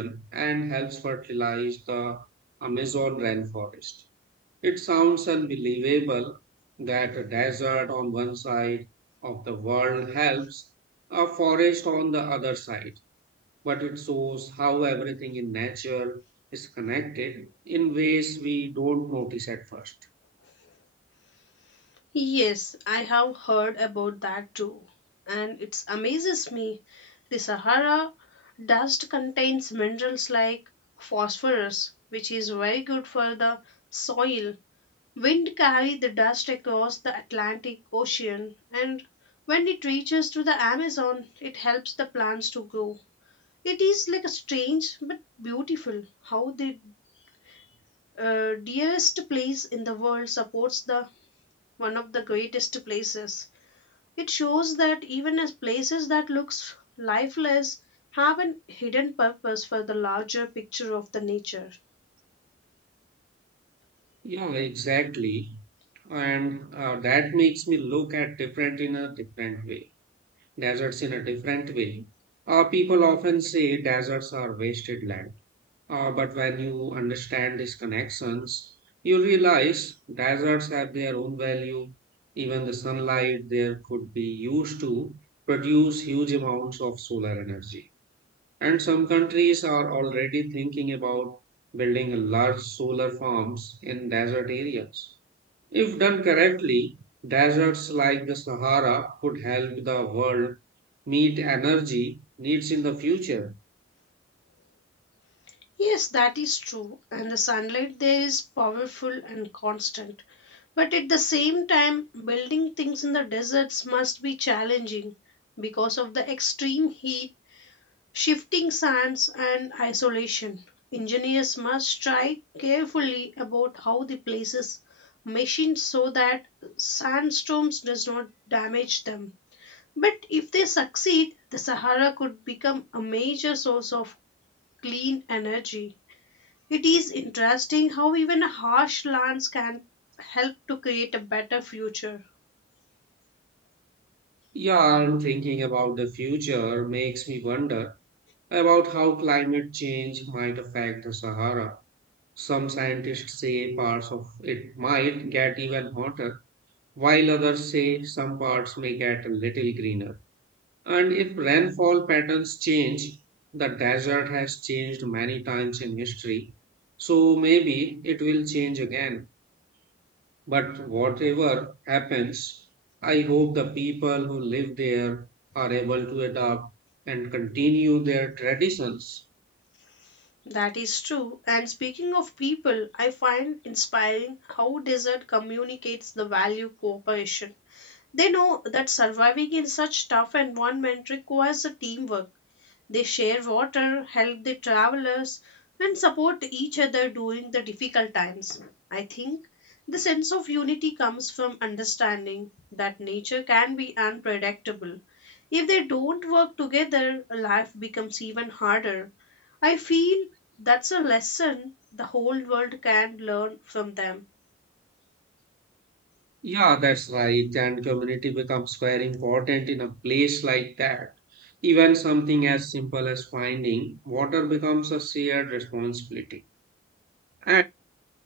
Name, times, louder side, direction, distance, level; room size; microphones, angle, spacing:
voice 1, 0.0-2.2 2.6-4.0 4.6-6.4 6.8-8.8 9.2-10.6 11.1-12.9 13.6-16.2 16.5-19.9 64.2-65.6 66.1-69.8 70.6-72.0 72.5-75.3 75.9-78.7 79.0-81.9 82.4-85.2 85.5-87.8 88.6-91.4 91.7-95.1 95.7-96.9 97.2-100.5 101.1-103.5 144.5-147.9 148.5-151.8 152.4-156.4 157.0-160.1 160.9-163.2 163.5-166.5 167.0-169.2 170.5-172.6 173.0-175.3 175.6-176.7 177.1-179.2 216.4-221.1 221.6-226.4 227.5-227.6, right 4 dB, 50° right, 0.4 m, -25 dB
voice 2, 22.1-24.8 25.3-28.1 28.6-30.6 31.0-33.6 33.9-34.5 35.2-39.0 39.5-43.0 43.6-46.8 48.2-51.1 51.8-53.4 54.2-57.7 58.1-61.7 105.8-110.1 110.5-115.1 115.6-117.3 118.1-120.6 120.9-124.8 125.3-129.3 129.6-134.1 134.8-135.9 136.7-139.8 140.2-140.5 140.8-142.2 180.5-192.2 192.9-195.4 195.8-199.4 199.9-205.0 205.2-209.1 209.6-210.3 210.6-214.2, left 4 dB, 80° left, 0.8 m, -26 dB
3.4 x 2.8 x 2.4 m
head